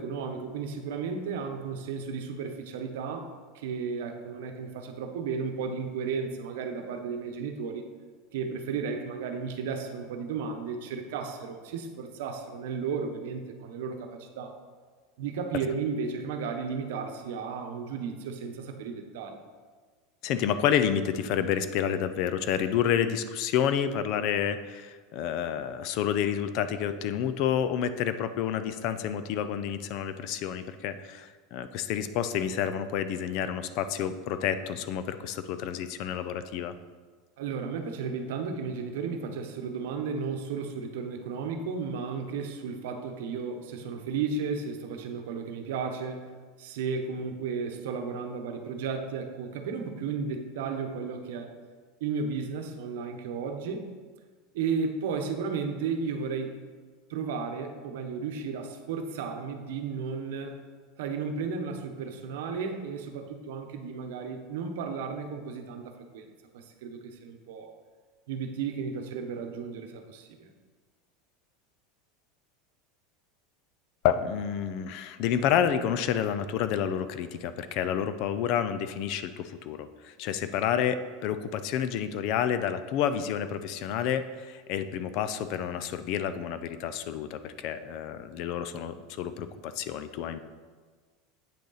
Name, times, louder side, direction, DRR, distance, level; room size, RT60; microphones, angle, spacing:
voice 1, 0.0-7.8 8.3-14.5 15.2-19.4 37.4-46.3 46.6-51.5 52.0-53.9 54.5-56.6 57.1-60.5 61.0-66.3 66.5-67.7 68.3-70.5, right 5 dB, 65° right, 5 dB, 0.9 m, -34 dB
voice 2, 20.2-36.7 74.0-90.4, left 9 dB, 40° left, 11 dB, 0.4 m, -29 dB
8.3 x 6.5 x 4.0 m, 1.5 s
supercardioid pair, 180°, 0 cm